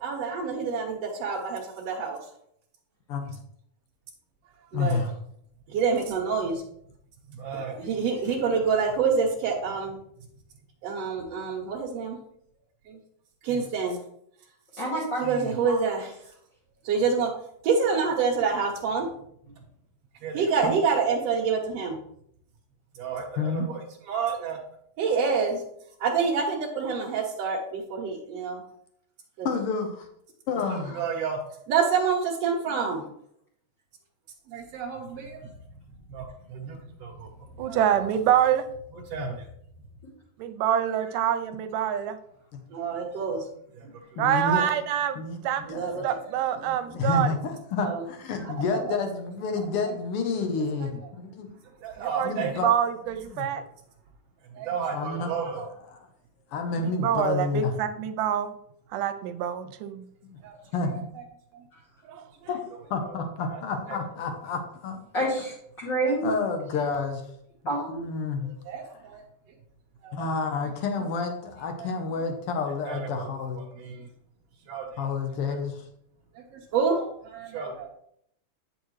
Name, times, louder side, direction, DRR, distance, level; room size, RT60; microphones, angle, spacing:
voice 1, 0.0-2.2 4.7-5.0 5.7-6.6 7.3-10.0 10.8-12.2 12.9-13.0 13.4-14.0 15.2-16.1 16.8-17.3 17.6-19.1 20.2-22.0 23.0-23.8 24.1-24.6 25.0-25.6 26.0-28.6 29.4-29.5 31.0-31.4 31.7-33.0 34.5-35.5 36.1-37.3 37.7-38.1 39.1-39.5 42.7-43.5 43.8-43.9 45.7-46.6 47.8-48.0 48.4-49.0 50.8-51.0 51.8-52.5 54.5-55.7 60.4-60.6 61.5-61.6 63.0-63.1 63.5-63.6 68.4-69.2 70.0-70.3 71.8-71.9 72.9-73.3 73.8-74.0 74.7-74.8 76.5-77.9, right 5 dB, 60° right, -3 dB, 2.0 m, -28 dB
voice 2, 4.7-5.1 20.6-20.7 23.4-23.7 29.4-30.1 30.5-31.0 39.1-39.3 42.5-42.6 44.1-44.7 45.1-46.0 46.6-51.5 52.2-52.7 53.3-53.5 54.9-55.3 55.9-56.0 56.5-57.7 59.6-59.7 60.2-60.4 60.7-61.0 62.5-62.6 62.9-65.0 66.2-67.3 67.9-68.5 70.1-73.6 75.0-75.8, left 4 dB, 70° left, 5 dB, 1.4 m, -29 dB
voice 3, 14.8-15.8 65.1-66.3 67.6-68.0, right 1 dB, 35° left, -6 dB, 2.6 m, -28 dB
voice 4, 37.6-38.6 40.4-42.2 44.2-45.2 45.4-47.3 52.0-53.6 56.8-58.6 58.9-60.1 62.1-62.2, right 10 dB, 85° right, 10 dB, 2.2 m, -26 dB
9.2 x 6.5 x 3.2 m, 0.70 s
omnidirectional pair, 3.7 m